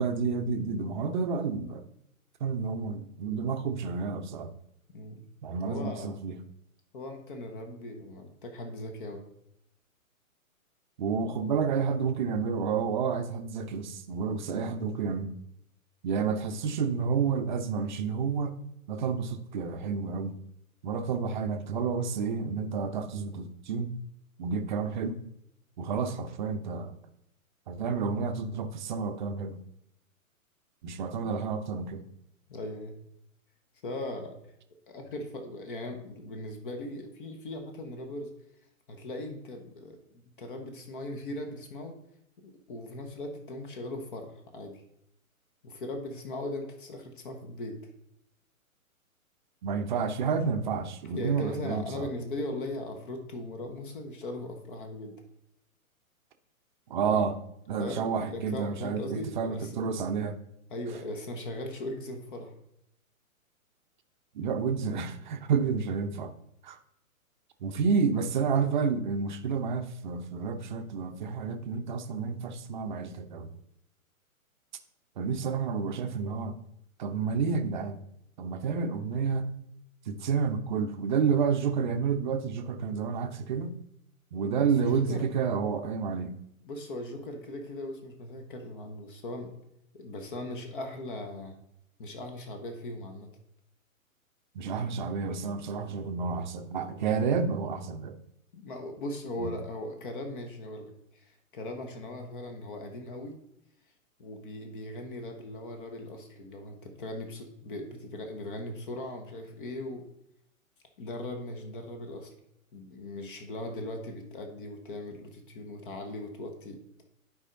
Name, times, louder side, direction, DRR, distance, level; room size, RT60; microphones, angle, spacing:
voice 1, 0.0-1.8 2.4-4.5 5.4-6.4 11.0-15.3 16.0-18.6 18.9-20.3 20.8-23.9 24.4-25.2 25.8-27.0 27.7-29.6 30.8-32.0 49.6-52.1 56.9-57.4 57.7-60.4 64.3-66.4 66.6-66.8 67.6-73.6 75.2-76.6 77.0-78.0 78.4-79.5 80.1-83.7 84.3-86.3 94.5-98.2 99.4-99.5, right 5 dB, 35° right, 7 dB, 0.8 m, -30 dB
voice 2, 4.9-5.3 5.6-6.1 6.9-9.2 32.5-33.0 33.8-34.3 34.9-38.3 38.9-42.0 42.4-44.8 45.6-47.8 51.1-55.2 57.0-57.2 57.8-58.0 58.3-59.7 60.7-62.5 84.6-85.3 86.6-89.5 89.9-91.5 92.0-93.3 98.5-103.4 104.2-110.0 111.0-112.3 112.7-117.0, left 1 dB, 35° left, 5 dB, 1.3 m, -39 dB
11.5 x 4.9 x 3.9 m, 0.78 s
figure-of-eight pair, 120°, 43 cm